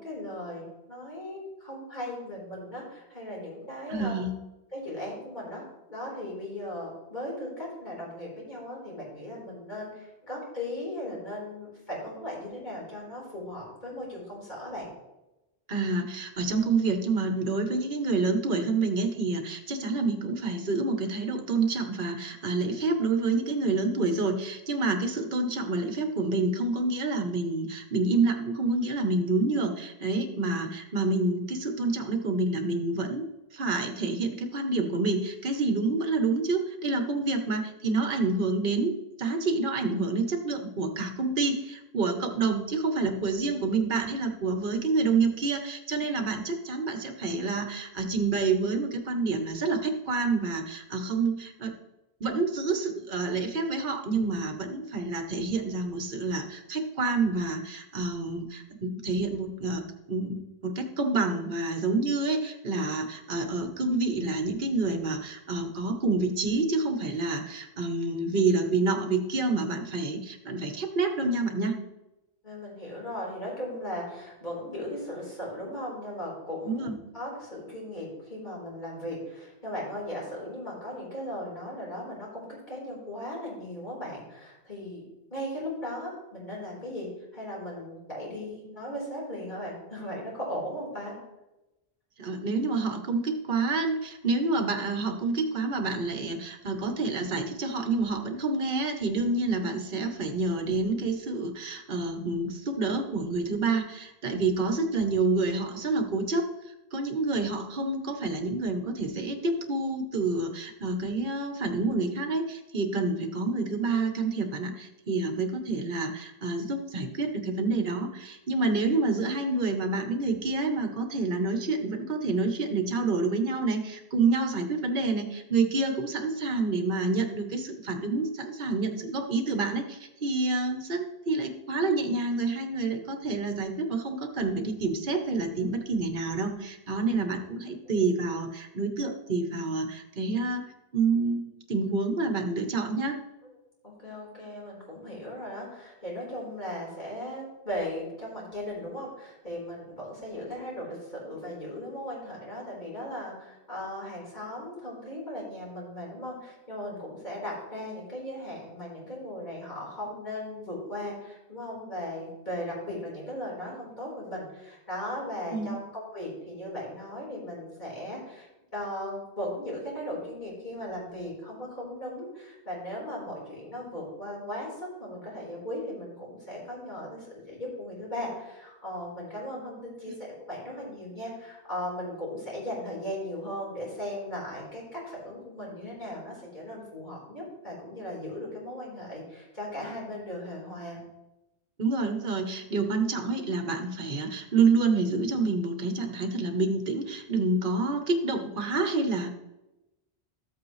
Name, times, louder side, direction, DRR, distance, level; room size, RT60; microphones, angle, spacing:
voice 1, 0.0-4.2 4.7-14.9 72.4-85.0 85.3-91.2 143.8-168.5 168.7-180.2 180.5-191.0, left 1 dB, 45° left, -5 dB, 4.7 m, -37 dB
voice 2, 3.9-4.4 15.7-33.3 33.5-51.7 52.2-71.8 76.6-77.0 92.2-140.6 140.9-141.4 141.7-143.2 165.5-165.8 180.1-180.2 191.8-199.3, right 3 dB, 50° right, 6 dB, 1.2 m, -28 dB
13.5 x 8.2 x 3.2 m, 0.96 s
omnidirectional pair, 1.1 m